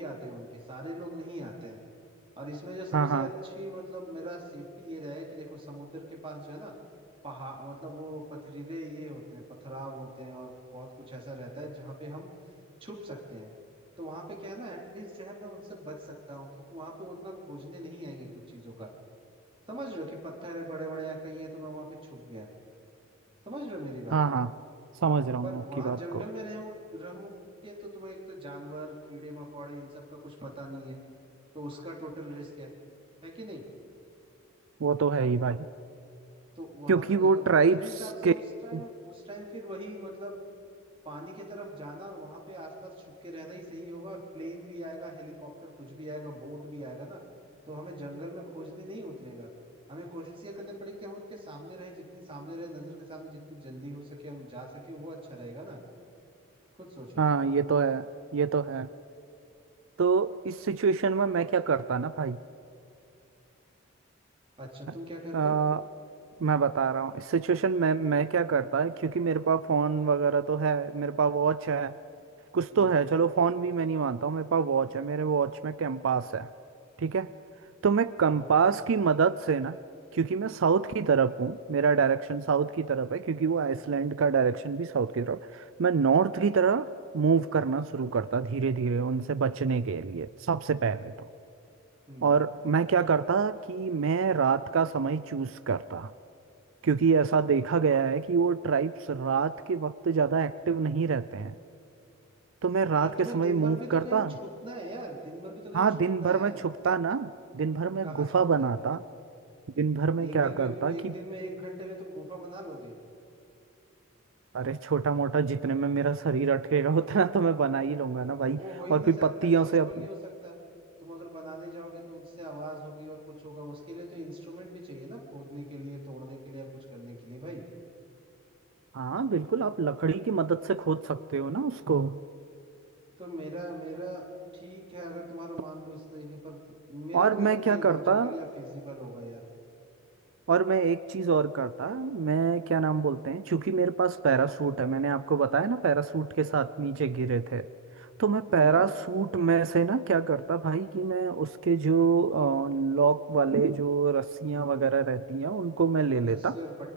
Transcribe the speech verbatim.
आते हैं उनके, सारे लोग नहीं आते हैं। और इसमें जो हाँ सबसे हाँ। अच्छी मतलब मेरा सेफ्टी ये रहे कि देखो समुद्र के पास जो है ना, पहाड़ मतलब वो पथरीले ये होते हैं, पथराव होते हैं, और बहुत कुछ ऐसा रहता है जहाँ पे हम छुप सकते हैं। तो वहां पे क्या है ना, एटलीस्ट जो है मैं उनसे बच सकता हूँ, क्योंकि वहां पे उतना खोजने नहीं आएंगे कुछ चीजों का। समझ रहे हो कि पत्थर है बड़े बड़े या कहीं है तो मैं वहां पे छुप गया। समझ रहे हो मेरी हाँ बात? हाँ, समझ रहा पर हूँ आपकी वहां बात को। जंगल में रहूं रहूंगे तो तुम्हें एक तो जानवर कीड़े मकोड़े इन सब का कुछ पता नहीं है, तो उसका टोटल रिस्क है है कि नहीं? वो तो है ही भाई, तो वहां क्योंकि वो तो मेरे हिसाब ट्राइब्स से के। उस टाइम उस टाइम फिर वही मतलब पानी की तरफ जाना और वहां पे आसपास छुप के रहना ही सही होगा। प्लेन भी आएगा, हेलीकॉप्टर कुछ भी आएगा, बोट भी आएगा ना, तो हमें जंगल में खोजने नहीं उतरेगा। हमें कोशिश ये करनी पड़ेगी कि हम उनके सामने रहे, जितनी सामने रहे नजर के सामने, जितनी जल्दी हो सके हम जा सके, वो अच्छा रहेगा ना। खुद सोचो। हाँ ये तो है, ये तो है। तो इस सिचुएशन में मैं क्या करता ना भाई। अच्छा तुम क्या करता? आ, मैं बता रहा हूँ इस सिचुएशन में मैं क्या करता है, क्योंकि मेरे पास फ़ोन वगैरह तो है, मेरे पास वॉच है, कुछ तो है, चलो फ़ोन भी मैं नहीं मानता हूँ, मेरे पास वॉच है, मेरे वॉच में कंपास है। ठीक है। तो मैं कंपास की मदद से ना, क्योंकि मैं साउथ की तरफ हूँ, मेरा डायरेक्शन साउथ की तरफ है, क्योंकि वो आइसलैंड का डायरेक्शन भी साउथ की तरफ, मैं नॉर्थ की तरफ मूव करना शुरू करता धीरे धीरे उनसे बचने के लिए सबसे पहले तो। हम्म। और मैं क्या करता कि मैं रात का समय चूज़ करता, क्योंकि ऐसा देखा गया है कि वो ट्राइब्स रात के वक्त ज़्यादा एक्टिव नहीं रहते हैं। तो मैं रात के अच्छा समय दिन भर मूव भी तो करता। तुम्हें छुपना है यार, दिन भर भी तो तुम्हें हाँ, दिन छुपना भर मैं है। छुपता ना, दिन भर मैं कहाँ गुफा छुपता? बनाता। दिन भर में एक क्या दिन करता में कि एक दिन में एक घंटे में तुम गुफा बना लोगे? अरे छोटा मोटा जितने में मेरा शरीर अटकेगा उतना तो मैं बना ही लूँगा ना भाई। वो हो ही और नहीं फिर सकता, पत्तियों से पॉसिबल नहीं अपने। हो सकता। तुम अगर बनाने जाओगे तो उससे आवाज होगी और कुछ होगा, उसके लिए तो इंस्ट्रूमेंट भी चाहिए ना, खोदने के लिए, तोड़ने के लिए, या कुछ करने के लिए भाई। हाँ बिल्कुल, आप लकड़ी की मदद से खोद सकते हो ना उसको। तो मेरा मेरा ठीक है अगर तुम्हारा मान लो इस तरीके पर, मेरे और को मैं नहीं क्या लगेगा करता, जंगल या फिजिबल होगा यार। और मैं एक चीज़ और करता, मैं क्या नाम बोलते हैं, चूंकि मेरे पास पैरासूट है, मैंने आपको बताया ना पैरासूट के साथ नीचे गिरे थे। तो मैं हम्म। पैरासूट में से ना क्या करता भाई कि मैं उसके जो लॉक वाले जो रस्सियाँ वगैरह रहती हैं उनको मैं ले लेता। रस्सी और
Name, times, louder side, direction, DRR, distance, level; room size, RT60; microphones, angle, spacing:
voice 1, 0.0-1.8 2.4-6.7 7.2-12.3 12.8-13.5 14.0-18.9 19.7-22.5 23.5-24.2 25.4-27.4 27.6-31.0 31.5-32.7 33.2-33.6 36.6-40.4 41.0-47.2 47.6-49.5 49.9-55.8 56.8-57.2 64.6-65.5 72.7-73.1 78.3-78.6 92.1-92.4 103.0-105.8 106.2-106.6 108.0-108.7 110.2-113.0 118.4-120.6 121.0-127.6 133.2-134.3 134.5-136.6 136.9-139.4 148.5-148.8 156.2-156.7, right 1 dB, 25° right, -1 dB, 3.9 m, -41 dB
voice 2, 2.9-3.3 24.1-24.5 25.0-26.2 34.8-35.7 36.9-37.8 38.2-38.3 38.7-38.8 57.2-58.1 58.3-58.9 60.0-62.4 65.3-65.8 66.4-71.9 72.5-76.5 77.0-77.3 77.8-79.8 80.1-86.9 87.1-91.1 92.2-96.1 96.8-101.5 102.6-104.3 105.7-109.0 109.8-111.1 114.5-118.6 118.9-120.1 128.9-132.2 137.1-138.3 140.5-147.7 148.0-156.6, right 5 dB, 75° right, 15 dB, 0.5 m, -26 dB
29.0 x 23.5 x 5.3 m, 2.8 s
head